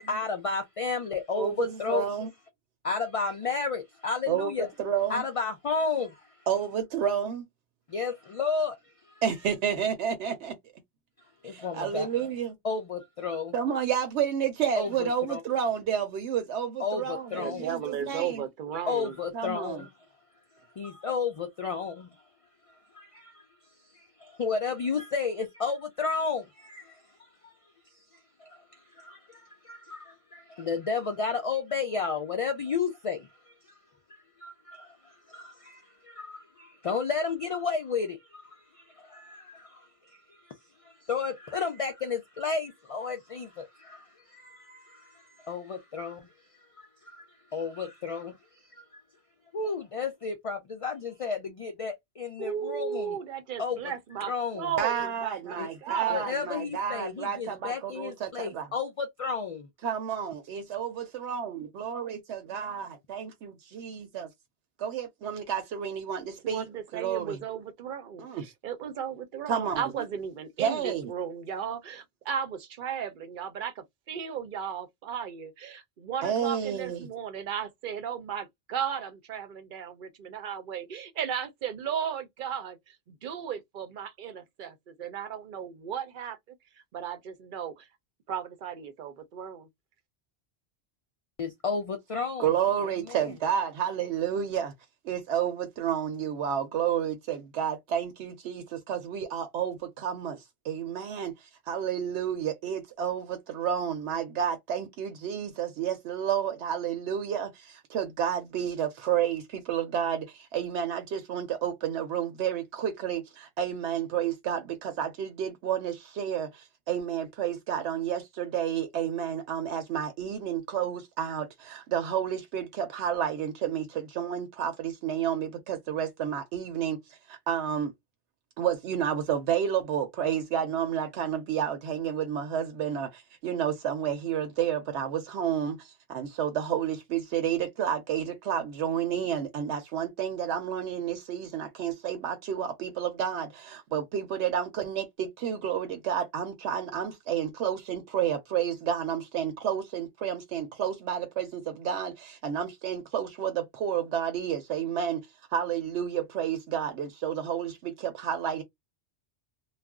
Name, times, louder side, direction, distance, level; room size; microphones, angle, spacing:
voice 1, 0.0-2.1 2.8-4.7 5.1-6.5 7.9-9.2 11.2-12.3 12.6-13.6 14.7-15.4 16.8-17.7 18.9-19.9 20.5-22.3 22.7-33.8 34.1-49.0 49.5-53.2 53.6-53.9 54.3-54.7 55.6-55.7 56.1-59.7 91.4-92.5 92.8-93.4, left 5 dB, 55° left, 0.3 m, -33 dB
voice 2, 1.4-2.3 4.3-4.5 4.8-5.2 6.5-7.4 9.2-10.6 11.4-12.5 13.5-18.4 19.3-19.8 54.8-58.7 59.8-64.3 64.8-66.7 66.9-67.4 68.2-68.4 69.5-69.9 70.6-71.1 76.2-77.1 92.4-94.7 95.0-127.9 128.6-155.2 155.5-158.6, right 9 dB, 80° right, 0.9 m, -30 dB
voice 3, 17.3-19.1 52.4-56.2 66.4-86.6 86.9-87.9 88.3-89.7, right 8 dB, 55° right, 0.7 m, -35 dB
2.4 x 2.0 x 3.5 m
omnidirectional pair, 1.1 m